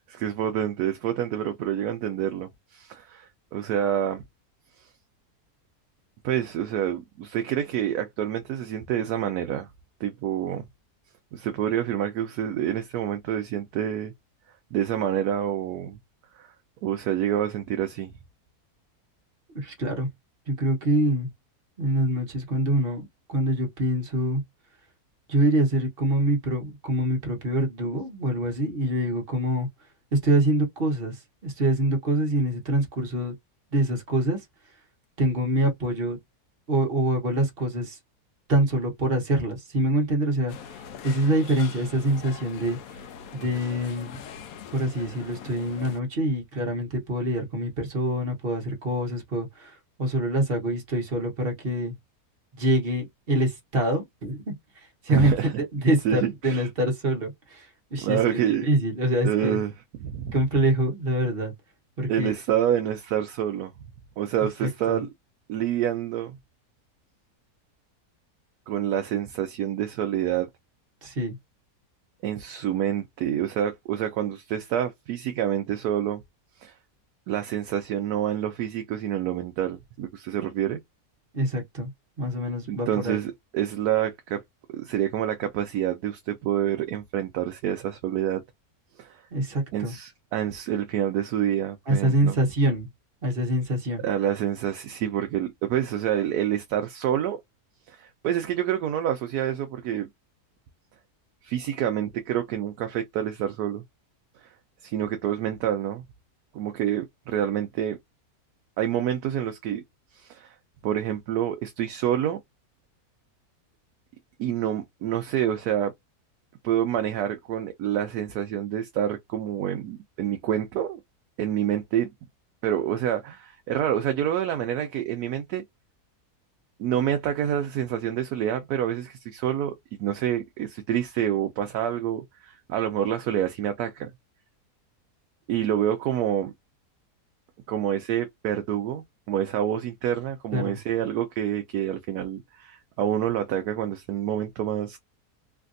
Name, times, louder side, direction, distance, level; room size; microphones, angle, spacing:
voice 1, 0.1-4.2 4.8-4.9 6.2-9.7 10.0-10.7 11.3-14.1 14.7-16.0 16.3-16.5 16.8-18.1 55.1-55.5 56.0-56.6 58.0-58.6 59.2-59.7 60.0-60.4 62.1-63.7 64.2-65.1 65.5-66.4 68.7-70.5 72.2-76.2 76.6-76.7 77.3-80.8 82.7-84.4 84.7-88.4 89.0-89.2 89.7-92.4 94.0-97.4 97.9-100.1 101.4-103.8 104.8-106.0 106.5-108.0 108.8-109.8 110.1-110.5 110.8-112.4 114.4-115.9 116.6-121.0 121.4-122.1 122.6-125.6 126.8-134.1 135.5-136.5 137.7-145.0, right 10 dB, 80° right, 1.1 m, -27 dB
voice 2, 19.5-20.1 20.5-21.3 21.8-24.4 25.3-29.7 30.1-33.3 33.7-34.4 35.2-36.2 36.7-38.0 38.5-42.8 43.3-44.2 44.7-52.0 52.6-59.6 60.3-61.5 62.0-62.3 64.6-65.0 71.0-71.4 81.3-81.9 82.2-83.2 89.3-89.9 91.9-92.9 93.2-94.0 140.5-140.8, right 1 dB, 40° right, 1.2 m, -25 dB
sound 1, 40.5-46.0, left 7 dB, 70° left, 1.0 m, -42 dB
3.2 x 2.6 x 2.5 m
omnidirectional pair, 1.6 m